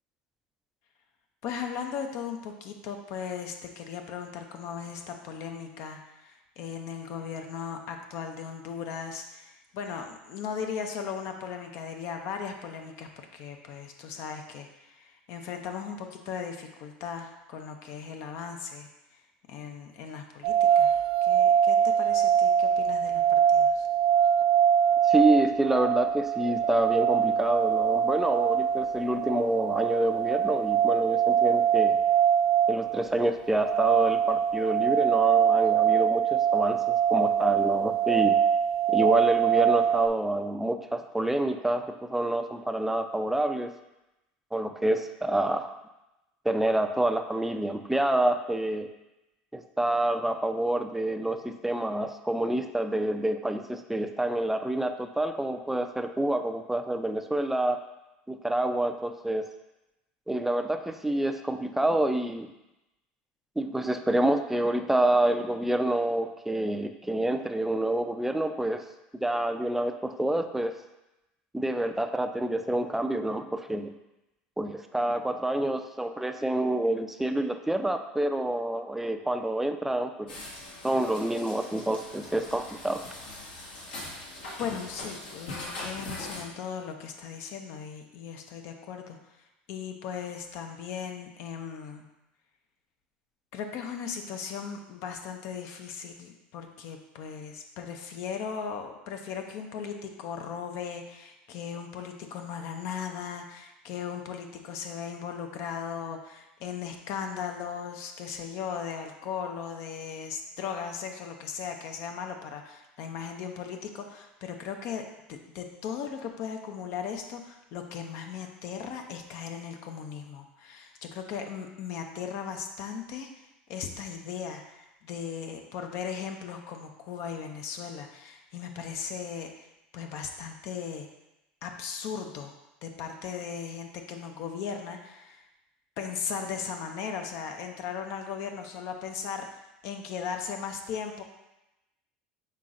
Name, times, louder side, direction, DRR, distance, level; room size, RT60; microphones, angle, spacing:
voice 1, 1.4-19.2 19.5-23.9 84.6-89.2 89.7-92.1 93.5-129.7 129.9-131.1 131.6-132.5 132.8-135.4 136.0-139.5 139.8-141.2, left 7 dB, 60° left, 4 dB, 0.5 m, -37 dB
sound 1, 20.4-40.1, right 8 dB, 75° right, 0.3 m, -23 dB
voice 2, 25.0-32.0 32.7-38.4 38.9-43.7 44.5-45.7 46.4-48.9 49.5-57.8 58.3-59.5 60.3-62.5 63.6-68.8 69.2-70.7 71.5-73.9 74.6-80.3 80.8-83.1, right 1 dB, 5° right, 6 dB, 0.4 m, -27 dB
sound 2, 80.3-86.4, left 1 dB, 80° left, 1.3 m, -41 dB
5.6 x 3.7 x 2.5 m, 0.94 s
hypercardioid pair, 85°, 5 cm